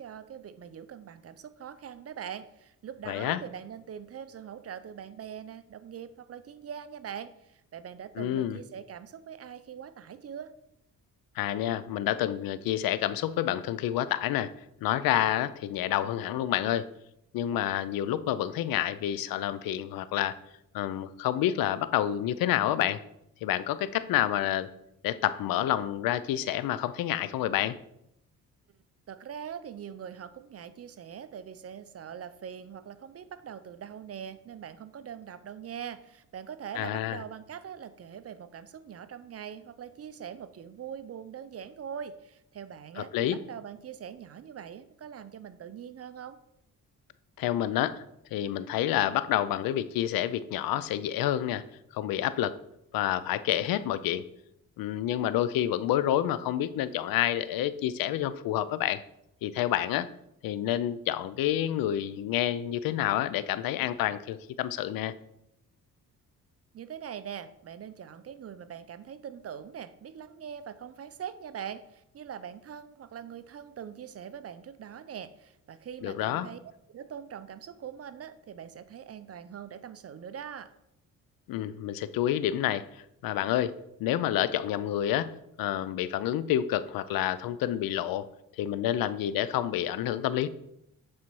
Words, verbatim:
cho cái việc mà giữ cân bằng cảm xúc khó khăn đó bạn. Lúc Vậy đó thì á? bạn nên tìm thêm sự hỗ trợ từ bạn bè nè, đồng nghiệp hoặc là chuyên gia nha bạn. Vậy bạn đã từng là chia Ừm, sẻ cảm xúc với ai khi quá tải chưa? à nha, mình đã từng, ờ, chia sẻ cảm xúc với bạn thân khi quá tải nè, nói ra á thì nhẹ đầu hơn hẳn luôn bạn ơi. Nhưng mà nhiều lúc, mà vẫn thấy ngại vì sợ làm phiền hoặc là, ừm, không biết là bắt đầu như thế nào á bạn. Thì bạn có cái cách nào mà để tập mở lòng ra chia sẻ mà không thấy ngại không vậy bạn? Thật ra á thì nhiều người họ cũng ngại chia sẻ tại vì sẽ sợ là phiền hoặc là không biết bắt đầu từ đâu nè, nên bạn không có đơn độc đâu nha. Bạn có thể là bắt đầu À, bằng cách á, là kể về một cảm xúc nhỏ trong ngày hoặc là chia sẻ một chuyện vui buồn đơn giản thôi. Theo bạn hợp á, thì bắt lý. đầu bằng chia sẻ nhỏ như vậy á, có làm cho mình tự nhiên hơn không? Theo mình á, thì mình thấy là bắt đầu bằng cái việc chia sẻ việc nhỏ sẽ dễ hơn nè, không bị áp lực và phải kể hết mọi chuyện. Ừm, nhưng mà đôi khi vẫn bối rối mà không biết nên chọn ai để chia sẻ cho phù hợp với bạn. Thì theo bạn á, thì nên chọn cái người nghe như thế nào á để cảm thấy an toàn khi khi tâm sự nè? Như thế này nè, bạn nên chọn cái người mà bạn cảm thấy tin tưởng nè, biết lắng nghe và không phán xét nha bạn, như là bạn thân hoặc là người thân từng chia sẻ với bạn trước đó nè. Và khi mà Được cảm thấy đó. nó tôn trọng cảm xúc của mình á, thì bạn sẽ thấy an toàn hơn để tâm sự nữa đó. Ừm, mình sẽ chú ý điểm này. Mà bạn ơi, nếu mà lỡ chọn nhầm người á, ờ, bị phản ứng tiêu cực hoặc là thông tin bị lộ thì mình nên làm gì để không bị ảnh hưởng tâm lý?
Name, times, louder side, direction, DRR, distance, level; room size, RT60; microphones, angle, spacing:
voice 1, 0.0-10.5 29.1-46.4 66.7-76.6 76.9-80.7, right 8 dB, 45° right, 13 dB, 0.6 m, -42 dB
voice 2, 3.1-3.4 8.2-8.6 11.4-14.5 14.8-16.9 17.3-20.4 20.7-23.0 23.4-24.7 25.0-27.8 36.8-37.2 43.0-43.4 47.4-48.0 48.3-51.6 51.9-52.5 52.9-54.2 54.8-59.0 59.4-60.1 60.4-65.1 76.0-76.5 81.5-82.8 83.2-83.7 84.0-85.3 85.6-88.2 88.6-90.5, left 12 dB, 80° left, 15 dB, 0.5 m, -28 dB
8.6 x 4.2 x 4.6 m, 0.81 s
cardioid pair, 80°, 34 cm